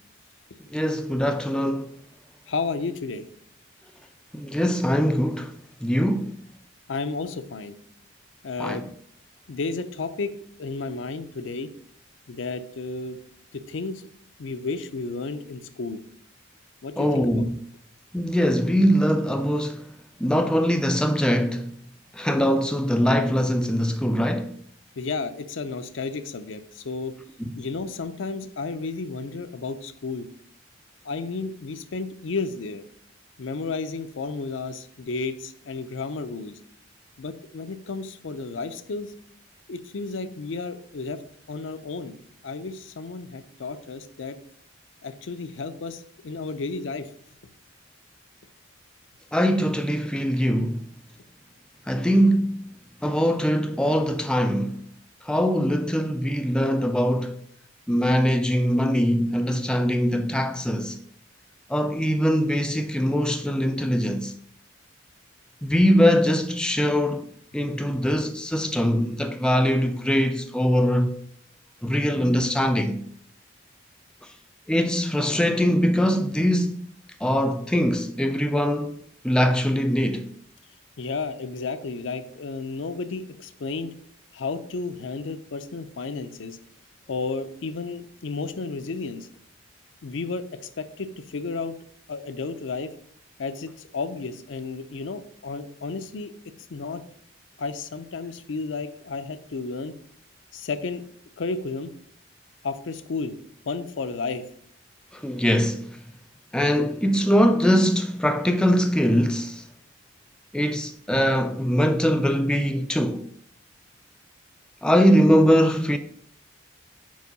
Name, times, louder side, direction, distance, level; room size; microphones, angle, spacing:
voice 1, 0.7-1.9 4.3-5.5 5.8-6.3 8.6-8.8 17.0-17.6 18.1-19.8 20.2-21.7 22.1-24.5 27.4-27.5 49.3-50.9 51.9-52.5 53.0-54.8 55.3-57.4 57.9-61.0 61.7-64.3 65.6-67.3 67.5-71.1 71.8-73.0 74.7-76.8 77.2-78.9 79.2-80.2 105.1-105.9 106.5-109.6 110.5-113.2 114.8-116.0, equal, 5° left, 0.3 m, -22 dB
voice 2, 2.5-3.2 6.9-7.8 8.4-8.9 9.5-10.3 10.6-11.7 12.3-13.2 13.5-14.0 14.4-16.0 16.8-17.5 25.0-27.1 27.6-30.3 31.0-32.8 33.4-36.6 37.2-39.1 39.7-41.2 41.5-42.1 42.4-44.4 45.0-47.1 81.0-83.9 84.3-86.6 87.1-89.3 90.0-91.7 92.1-92.9 93.4-96.3 96.7-97.0 97.6-99.9 100.5-101.0 101.4-101.9 102.6-103.4 103.7-104.4, left 4 dB, 75° left, 0.5 m, -32 dB
4.7 x 4.5 x 5.3 m
head